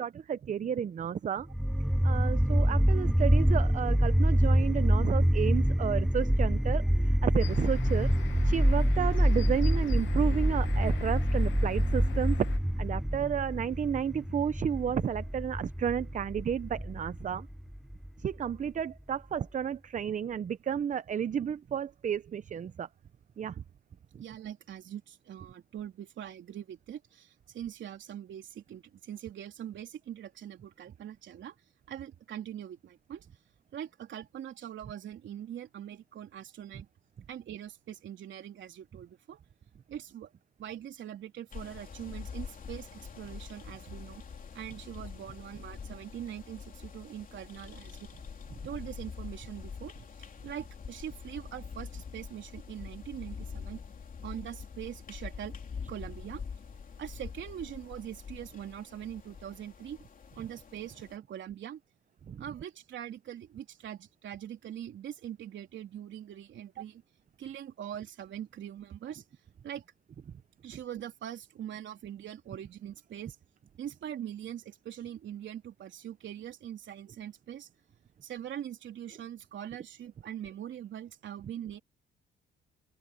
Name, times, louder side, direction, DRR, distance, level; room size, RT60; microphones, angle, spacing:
voice 1, 0.0-1.5 2.0-8.1 8.4-12.4 12.8-17.5 18.2-22.9 23.4-23.5 62.3-62.4, right 8 dB, 40° right, 0.6 m, -32 dB
sound 1, 1.5-18.5, equal, ahead, 0.5 m, -26 dB
Short Freight Train, 7.4-12.6, left 11 dB, 70° left, 1.5 m, -42 dB
voice 2, 24.2-31.5 31.9-33.3 33.7-36.9 37.3-39.4 39.9-40.3 40.6-44.2 44.5-48.1 48.6-49.9 50.4-53.8 54.2-55.5 55.9-56.4 57.0-60.0 60.4-61.8 62.4-67.0 67.4-69.2 69.6-69.8 70.6-73.4 73.8-77.7 78.2-81.8, right 10 dB, 70° right, 3.6 m, -42 dB
sound 2, 41.5-61.2, left 6 dB, 45° left, 3.2 m, -45 dB
open air
cardioid pair, 90°, 20 cm